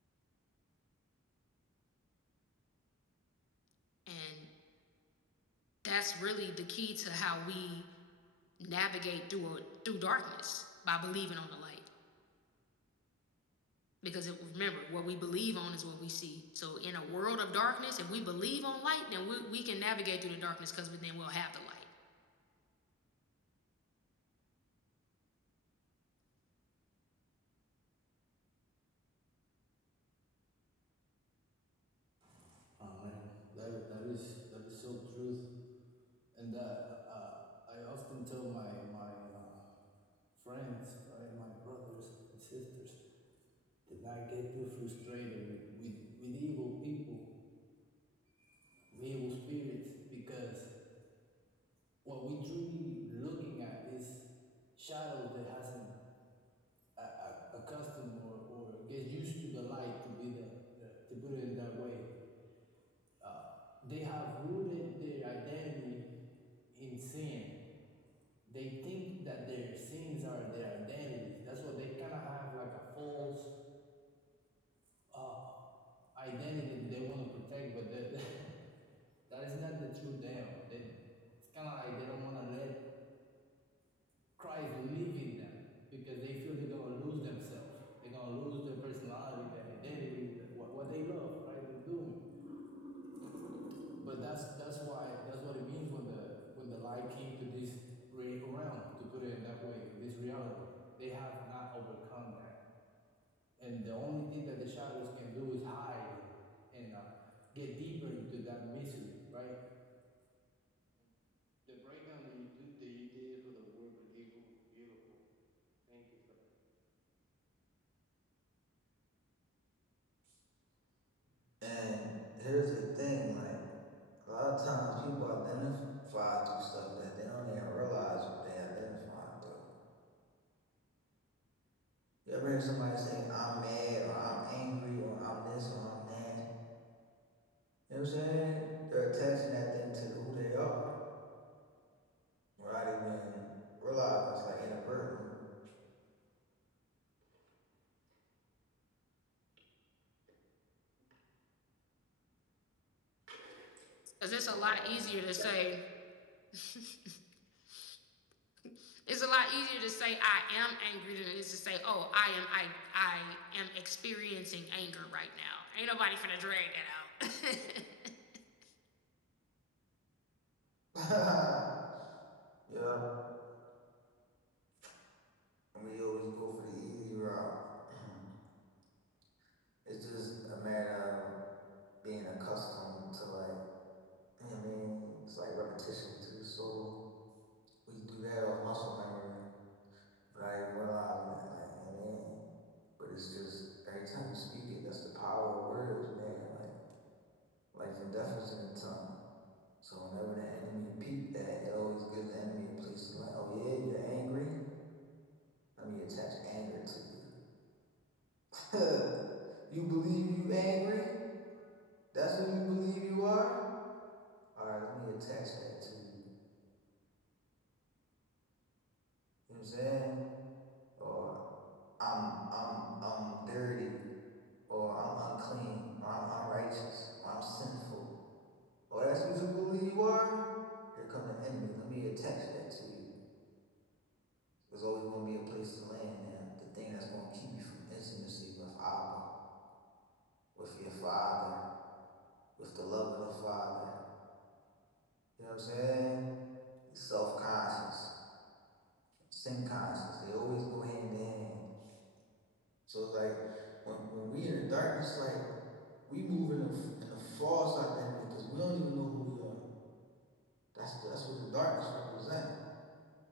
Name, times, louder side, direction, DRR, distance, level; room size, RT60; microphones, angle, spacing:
voice 1, 4.1-4.5 5.8-7.9 8.6-11.8 14.0-21.8 154.2-155.8 156.5-157.2 157.7-158.0 158.6-168.1, left 6 dB, 65° left, 10 dB, 0.7 m, -38 dB
voice 2, 32.2-35.5 36.3-37.3 37.7-39.6 40.4-42.9 43.9-47.2 48.4-50.7 52.0-54.2 54.8-55.9 57.0-62.1 63.2-63.5 63.8-66.0 66.7-67.9 68.5-73.5 75.1-75.6 76.1-78.6 79.3-81.0 81.5-82.7 84.4-85.5 85.9-102.5 103.6-106.3 106.7-109.5 111.0-111.1 111.7-115.2 115.9-116.0, equal, 25° right, -5 dB, 3.4 m, -46 dB
voice 3, 121.6-122.1 122.4-123.6 124.3-125.8 126.1-129.7 132.3-136.4 137.9-140.9 142.6-143.5 143.8-145.3 153.3-153.7 154.5-154.9 155.4-155.5 170.9-171.7 171.9-172.1 172.7-173.0 175.7-177.6 177.9-178.2 179.9-181.3 182.0-183.7 184.4-187.0 187.9-189.5 190.3-192.3 193.0-196.7 197.7-199.1 199.8-204.5 205.8-207.3 208.5-209.1 209.7-211.1 212.1-213.6 214.6-216.2 219.5-220.2 221.0-221.4 222.0-224.0 224.7-228.1 228.9-230.4 231.0-233.1 234.7-239.3 240.6-241.6 242.6-243.9 245.4-246.2 246.9-248.1 249.3-251.6 252.9-255.4 256.1-259.6 260.7-262.5, right 1 dB, 55° right, -4 dB, 4.5 m, -39 dB
23.5 x 11.0 x 3.4 m, 2.1 s
head